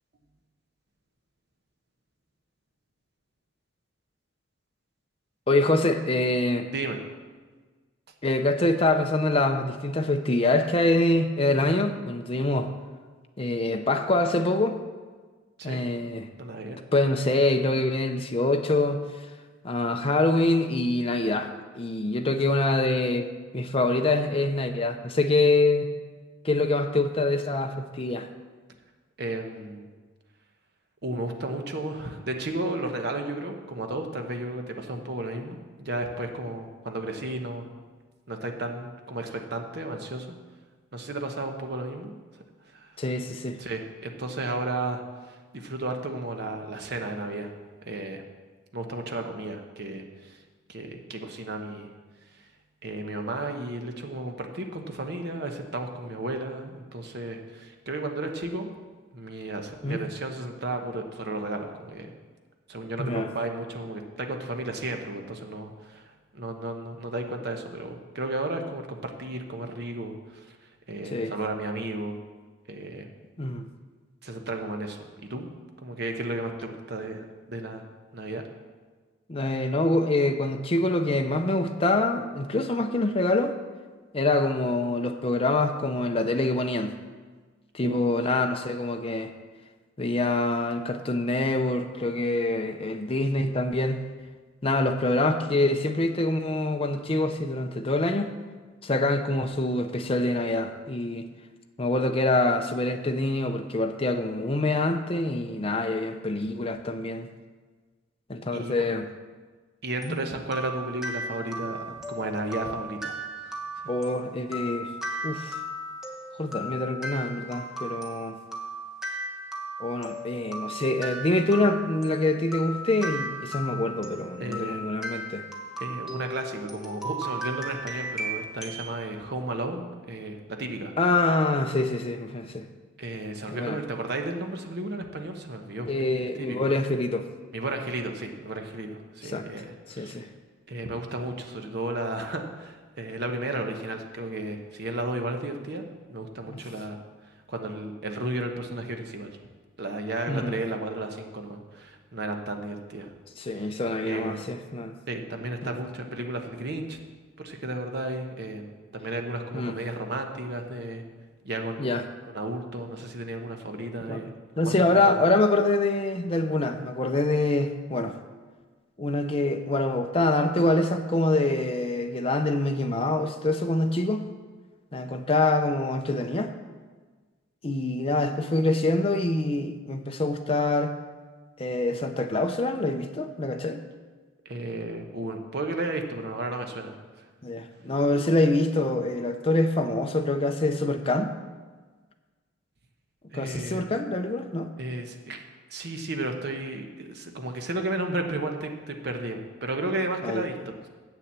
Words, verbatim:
Oye, José, eh, Dime. el gasto estaba pensando en las distintas festividades que hay del año. Bueno, tuvimos eh, Pascua hace poco. Sí, eh, la Navidad. Después, no sé, creo que viene el dieciocho, ah, Halloween y Navidad. Y yo creo que una de mis favoritas es, es Navidad. No sé qué, qué es lo que más te gusta de esa festividad. Em, uh, me gusta mucho de chico los regalos, yo creo, como a todos, tal vez yo te pasó un poco lo mismo. Ya después, como cuando crecí, no, no estáis tan como expectante o ansioso. No sé si te pasaba un poco lo mismo. Sí, Sí, sí, sí. sí, entonces ahora disfruto harto como la, la cena de Navidad. Eh, me gusta mucho la comida que, que, que cocina mi, eh, mi mamá y el hecho como compartir con tu familia, a veces estamos con mi abuela, entonces creo que cuando era chico mi, as- mi ¿Mm? atención se centraba por, sobre los regalos, como que según yo no te Ya. preocupabas mucho, como que estás con tu familia siempre, pues, entonces no, no, no, no, no te das cuenta de eso, pero creo que ahora es como el compartir, comer rico, eh, Sí. saludar a mis amigos, eh, Mm. se centra como en eso. ¿Y tú? Como que, ¿qué es lo que más te gusta de, de la Navidad? Eh, no, eh, cuando chico lo que más me gustaba, incluso más que los regalos, era como los programas como en la tele que ponían. Tipo, nada, no sé, como que veía el Cartoon Network, creo que el Disney también. Nada, los programas que siempre viste como cuando chico, así durante todo el año, sacaban como su especial de Navidad. Y me acuerdo que era súper entretenido porque partía como un mes antes y nada, y había películas también. Y, Entonces... y dentro de esas, ¿cuál era tu película favorita, como de Navidad favorita? Sí. O es de. Uff, joder, me da alguna, en verdad, pero. O no, eh, no sé. Eh, dime tú una, la que a ti te guste y quizás me acuerdo, pero no tengo Eh, ninguna en mente. eh, una clásica, como, uh, se me olvidó el nombre en español, pero esta que se llama eh, Home Alone, eh, la típica. Ah, sí, sí, sí, sí. Eh, se me olvidó el nombre, Bueno, ¿te acordáis del nombre de esa película en español? Se me olvidó, eh, mi típico. pobre angelito. Mi pobre angelito, sí, mi pobre angelito, sí. Exacto, eh, sí, sí. eh, me gusta mucho, sobre todo la, eh, la primera, la original. Creo que si es la dos igual es divertida, me gusta mucho la, cuando el, el rubio era el personaje principal. La, ya la tres, la Mm, cuatro, la cinco no, no eran tan divertidas. sí, eso no había más, sí. Eh, No. eh, también están muchas películas de Grinch, por si es que te acordáis. Eh, también hay algunas como comedias Mm, románticas de ya con ya. un adulto. No sé si tenía alguna favorita de No. Entonces, cuando eras ahora, ahora niño. me acordé de, de alguna. Me acordé de. Bueno. Una que, bueno, me gustaban harto igual esas como de que daban del Mickey Mouse, todo eso cuando chico. La encontraba como entretenida. Y nada, después fui creciendo y me empezó a gustar eh, Santa Claus, ¿la ¿la he visto? ¿La caché? Eh, uh, puede que la haya visto, pero ahora no me suena. Ya. No, a ver si la he visto. El actor es famoso, creo que hace Supercan. ¿Conoces Eh, Supercan, la película? ¿No? eh, sí, sí, sí, pero estoy. Como que sé lo que me nombré, pero igual te- estoy perdido. Pero creo que además que la he Ahí. visto.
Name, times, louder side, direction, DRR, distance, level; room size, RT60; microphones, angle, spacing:
voice 1, 5.5-6.7 8.2-12.7 13.4-14.8 15.6-16.3 16.9-19.3 19.6-25.9 26.4-28.3 43.0-43.6 59.8-60.0 63.0-63.3 71.1-71.3 73.4-73.7 79.3-83.5 84.1-86.9 87.7-89.3 90.0-94.0 94.6-98.3 98.8-101.3 101.8-107.3 108.3-109.1 110.0-110.2 113.9-114.9 115.2-115.6 116.4-118.4 119.8-125.5 131.0-132.7 133.5-133.8 135.8-137.3 139.2-139.5 139.9-140.3 146.5-146.6 150.3-150.6 153.4-154.9 155.6-155.7 159.5-159.8 161.8-162.1 164.1-164.2 164.6-168.2 169.0-174.2 174.9-176.5 177.6-180.9 181.6-183.8 187.4-191.3 193.3-194.7 200.2-200.5, left 2 dB, 30° left, 6 dB, 0.6 m, -25 dB
voice 2, 16.4-16.8 29.2-29.9 31.0-37.7 38.3-40.3 40.9-42.1 42.7-43.0 43.6-47.5 47.8-48.2 48.7-50.4 50.7-51.9 52.8-58.7 59.1-62.1 62.7-70.5 70.9-72.2 72.7-73.1 74.2-75.5 75.8-77.9 78.1-78.4 87.8-88.0 88.3-88.4 108.5-108.7 109.8-113.1 113.4-113.6 124.4-124.8 125.8-131.0 133.0-135.9 136.4-136.7 137.5-140.2 140.7-145.8 146.1-147.0 147.5-149.4 149.8-153.1 154.0-154.5 155.1-157.0 157.4-161.0 161.4-161.9 162.3-164.3 164.6-165.2 175.1-175.2 184.4-187.3 193.3-193.8 194.8-195.4 195.7-200.9, right 2 dB, 55° right, 5 dB, 1.0 m, -33 dB
sound 1, 110.0-128.9, right 1 dB, 5° right, 1.1 m, -36 dB
8.0 x 7.1 x 7.4 m, 1.4 s
head